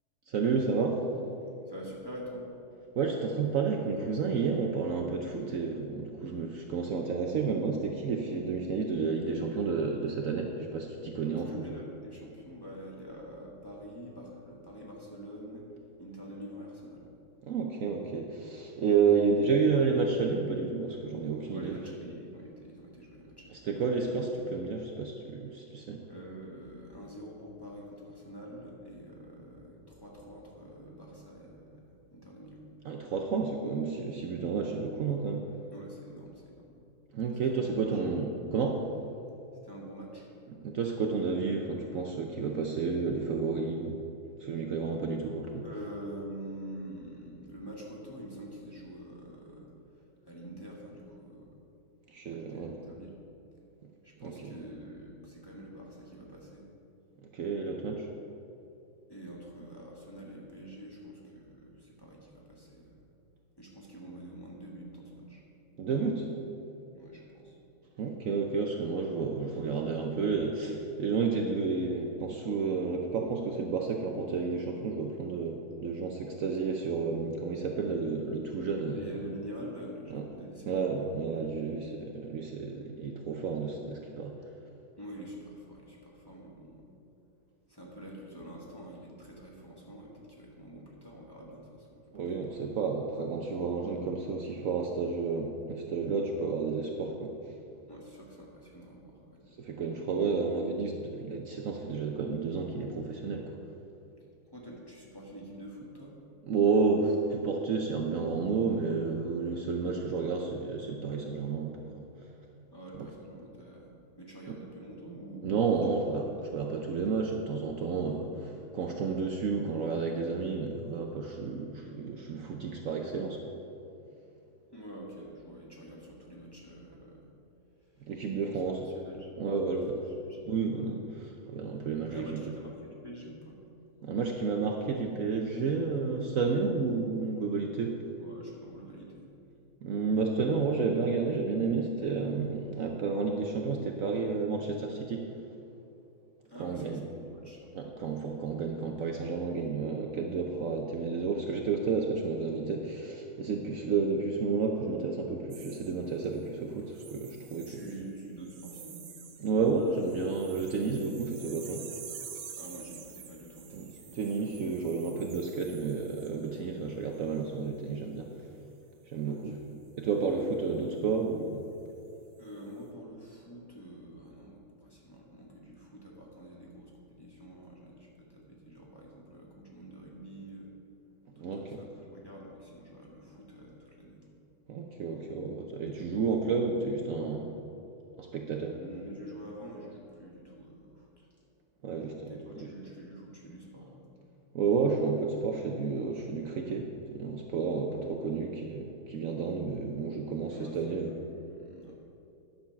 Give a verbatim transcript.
Salut, ça va? Ça va super et toi? Ouais, j'étais en train de parler avec mon cousin hier, on parlait un peu de foot et bon, du coup je me je commençais à m'intéresser, je me demandais c'était qui les fi- demi-finalistes de la Ligue des Champions de, de cette année? Je sais pas si tu t'y connais en Cette foot. année, la Ligue des Champions, bah, il y a Paris, Bar- Paris, Barcelone, Inter de Milan et Arsenal. Ah, ok, ok. Et euh, il y a déjà eu euh, les matchs allés ou pas du tout? Parce que j'en ai aucune Ouais, les idée. matchs allés, ils ont été, ils ont été joués, les matchs allés. C'était quoi les scores si tu peux me dire? Je sais pas si tu, si tu sais. Euh, un zéro pour Paris contre Arsenal et euh, trois trois entre euh, Barça et euh, Inter de Milan. Ah, trois trois, c'est quand même six buts en match, c'est beaucoup non quand même. Ouais, c'est énorme, c'est énorme. Ok, C'était toi un c'est beau quoi match. ton... Comment? C'était un beau match. Et toi c'est quoi ton avis? Enfin, tu penses euh, qui va passer, les favoris? ou- Parce que je m'y connais vraiment pas du tout pour le coup. Euh, le match retour, il me semble qu'il se joue euh, à l'Inter, enfin, du coup, euh, Je sais- côté ouais, Inter. Je pense ok. que, que c'est quand même le Barça qui va passer. Ok, et l'autre match? Et entre Arsenal et P S G, je pense que c'est pareil qui va passer. Et je pense qu'ils vont mener au moins de deux buts dans ce match. Deux buts? Ouais, je pense. Ok, ok, parce que moi je vois, je regardais un peu, les, les gens étaient de, pensent sous, euh, la plupart pensent que c'est le Barça qui va remporter la Ligue des Champions, je vois plein de, de gens s'extasier sur, euh, comment il s'appelle là, le, le tout jeune, euh, Et Lamine Yamal, là, le ouais, jeune de dix-sept ans. ouais, ouais, lui, c'est, lui c'est, il est trop fort de, ce de ce qu'il paraît. Ouais, il est super fort, il est super fort, mais bon. C'est un peu la culture de l'instant, hein. Il est très très fort en ce moment, et peut-être qu'il va être moins bon plus tard, on verra bien, de toute façon. Faut Oui, on attendre. sait pas, après quand tu vois un jeune comme ça aussi fort à cet âge, euh, à cet âge-là, tu peux avoir des espoirs quoi. Ouais, c'est sûr que c'est impressionnant à voir. Mais Ça fait quand même, je crois, ouais, on m'avait dit, que c'était- il a dix-sept ans, ça fait déjà quand même deux ans qu'il est professionnel quoi. pourquoi toi, tu supportes une équipe de foot, toi? Bon, supporter, c'est un bien grand mot, mais euh, les seuls matchs que je regarde, c'est c'est le Paris Saint-Germain à peu près. Ah, le Paris Saint-Germain, t'as- mais tu regardes depuis longtemps ou Non, juste non, je regarde, je regarde pas tous les matchs, de temps en temps, euh, quand je tombe dessus ou quand je regarde avec des amis, mais voilà, quoi, je suis, je suis, je suis le footix par excellence, quoi. Ouais, ok, je vois. Et tu regardes surtout les matchs euh, L'équipe de d'équipe France, nationale, ouais, j'im- voilà. j'imagine, j'imagine. Oui, voilà. Je regarde un peu les matchs Il y a un match d'équipe. qui t'a marqué du P S G ou pas? Un match qui m'a marqué du P S G euh, cette année ou en globalité? Ouais, je crois en globalité. Hum, bah, cette année, en vrai, j'avais bien regardé, j'ai bien aimé. C'était euh, ah, pas- en Ligue des Champions, c'était Paris-Manchester City. Ah Quand on oui, c'est vrai que gagne, c'était un bon match ça. ah, quand, enfin, quand on gagne, quand le Paris Saint-Germain gagne euh, quatre deux après avoir été mené deux zéro, parce que j'étais au stade à ce match, on m'avait invité. Et c'est depuis, ce- depuis ce moment-là que je m'intéresse un peu plus, j'essaie de m'intéresser un peu plus au foot, parce que je trouvais que. Tu suis d'autres sports sinon? Ouais, ouais, j'aime bien euh, le tennis beaucoup, je sais pas toi. Ah, moi je m'y connais pas du tout en tennis, moi. Tennis, euh, je regarde un peu de basket, mais euh, le tennis, ouais, je regarde pas mal en ce moment, le tennis, j'aime bien. J'aime beaucoup. Ok. Et toi, par le foot, euh, d'autres sports ou... Euh, moi pour le foot, euh, ah non, moi principalement que du foot, à part quand il y a des grosses compétitions, hein, j'ai- je suis peut-être appétit, genre par exemple la Coupe du Monde de rugby, euh, trucs comme Ok, ça que je regarde, mais sinon je regarde le foot euh, toute l'année. ok, ok. Ouais, bah, et tu joues en club ou t'es juste un, un spectateur? Hum, je jouais avant, mais je joue plus du tout euh, au foot. Ouais, juste un. Et toi, tu, tu fais du foot, tu fais du sport là? Ouais, ouais, je fais un peu de sport, je fais du, euh, je fais du cricket. C'est un sport euh, pas trop connu qui, est- qui vient d'Inde, mais bon, j'ai commencé Ah, cette c'est année. euh, hum,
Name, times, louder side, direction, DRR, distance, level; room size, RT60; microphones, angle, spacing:
voice 1, 0.3-1.0 2.9-11.6 17.4-21.8 23.7-26.0 32.8-35.4 37.1-38.8 40.5-44.0 44.4-45.6 52.1-52.7 54.2-54.5 57.3-58.1 65.8-66.3 68.0-79.0 80.1-80.2 80.7-84.3 92.1-97.3 99.6-103.5 106.5-112.1 114.5-114.6 115.4-123.5 128.1-128.8 129.4-130.0 130.5-132.5 134.0-138.0 139.8-145.4 146.6-147.0 147.7-157.8 159.4-161.8 163.7-163.9 164.1-168.3 169.1-169.5 170.0-171.6 181.4-181.8 184.7-187.6 188.2-188.7 191.8-192.7 194.5-201.1, right 5 dB, 85° right, 2 dB, 0.7 m, -31 dB
voice 2, 1.7-2.5 11.2-15.7 16.0-17.1 21.5-23.6 26.1-32.6 35.7-36.7 37.4-38.0 39.6-40.3 45.6-51.6 52.3-53.2 54.0-56.6 59.1-63.0 63.6-65.4 66.9-67.6 78.9-81.0 85.0-86.8 87.7-92.6 97.9-99.5 104.5-106.2 112.7-113.9 114.2-117.0 124.7-127.3 127.8-128.1 128.4-130.4 132.1-133.6 138.2-139.3 146.5-147.7 157.5-159.1 162.6-164.6 169.2-169.7 172.4-180.7 181.3-184.2 188.7-191.3 192.3-194.1 200.5-202.0, right 1 dB, 10° left, -4 dB, 1.4 m, -46 dB
sound 1, 155.5-156.4 156.9-158.1 158.4-159.5 159.8-166.6 167.1-167.4, right 8 dB, 70° right, 1.5 m, -48 dB
10.5 x 7.1 x 5.8 m, 2.7 s
omnidirectional pair, 2.3 m